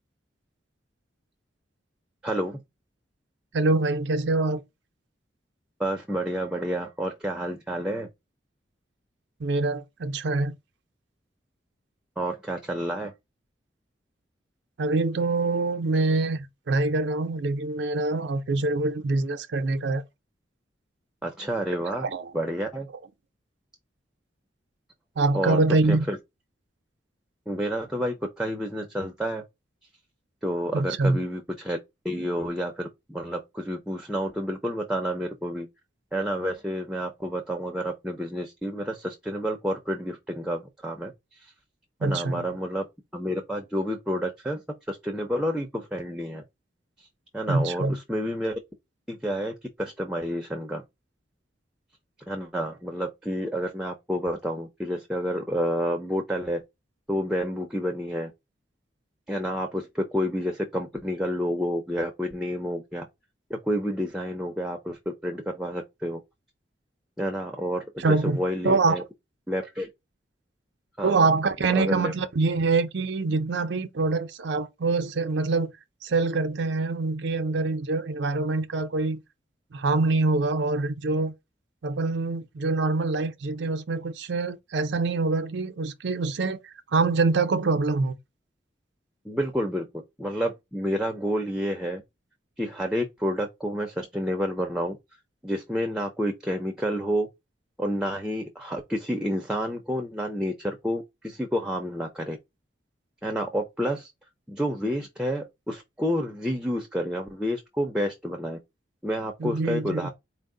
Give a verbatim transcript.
Hello. Hello भाई, कैसे हो आप? बस बढ़िया बढ़िया। और क्या हाल चाल है? मेरा अच्छा है। और क्या चल रहा है? अभी तो मैं पढ़ाई कर रहा हूँ, लेकिन मेरा फ्यूचर गोल बिजनेस करने का है। अच्छा, अरे वाह, बढ़िया है। आपका और तो क्या बताइए। फिर? मेरा तो भाई खुद का ही बिजनेस चलता है। तो अगर अच्छा। कभी भी कुछ हेल्प चाहिए हो या फिर मतलब कुछ भी पूछना हो तो बिल्कुल बताना मेरे को भी। है ना? वैसे मैं आपको बताऊं, अगर अपने बिजनेस की, मेरा सस्टेनेबल कॉर्पोरेट गिफ्टिंग का काम है। है ना? अच्छा। हमारा मतलब मेरे पास जो भी प्रोडक्ट्स है सब सस्टेनेबल और इको फ्रेंडली हैं। है ना? और अच्छा। उसमें भी मेरा क्या है कि कस्टमाइजेशन का। है ना? मतलब कि अगर मैं आपको बताऊं कि जैसे अगर अ, बोतल है तो वो बेम्बू की बनी है। है ना? आप उस पे कोई भी जैसे कंपनी का लोगो हो गया, कोई नेम हो गया या कोई भी डिजाइन हो गया, आप उस पे प्रिंट करवा सकते हो। है ना? और अच्छा जैसे तो वॉयलेट है, आप लैपटॉप। तो हाँ। आपका कहने का अगर मतलब लैप ये है कि जितना भी प्रोडक्ट्स आप से, मतलब सेल करते हैं, उनके अंदर जो इन्वायरमेंट का कोई हार्म नहीं होगा, और जो अपन जो नॉर्मल लाइफ जीते हैं उसमें कुछ ऐसा नहीं होगा कि उसके उससे आम जनता को प्रॉब्लम हो। बिल्कुल बिल्कुल, मतलब मेरा गोल ये है कि हर एक प्रोडक्ट को मैं सस्टेनेबल बनाऊं, जिसमें ना कोई केमिकल हो और ना ही ह- किसी इंसान को, ना नेचर को, किसी को हार्म ना करे। है ना? और प्लस जो वेस्ट है उसको रीयूज करें, हम वेस्ट को बेस्ट बनाए। मैं आपको जी उसका एक जी। उदाहरण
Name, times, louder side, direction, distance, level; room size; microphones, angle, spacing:
voice 1, 2.2-2.6 5.8-8.1 12.2-13.1 21.2-22.1 22.3-22.9 25.3-25.6 25.9-26.2 27.5-29.4 30.4-31.8 32.0-35.7 36.1-41.5 42.0-42.9 43.1-44.6 44.9-46.4 47.0-47.1 47.3-48.5 49.1-50.8 52.3-56.6 57.1-58.3 59.3-63.1 63.5-66.2 67.2-69.0 69.5-69.9 71.0-71.3 71.7-72.1 89.2-89.9 90.2-92.0 92.6-95.0 95.4-97.3 97.8-102.4 103.2-104.1 104.5-108.6 109.0-110.1, equal, 5° right, 0.5 m, -29 dB
voice 2, 3.5-4.6 9.4-10.5 14.8-20.0 22.0-22.3 25.2-26.0 30.7-31.2 42.0-42.4 47.5-47.9 68.0-69.0 71.0-75.7 76.0-79.2 79.7-81.3 81.8-88.2 109.4-110.1, right 3 dB, 70° right, 0.5 m, -25 dB
4.4 x 2.0 x 3.7 m
head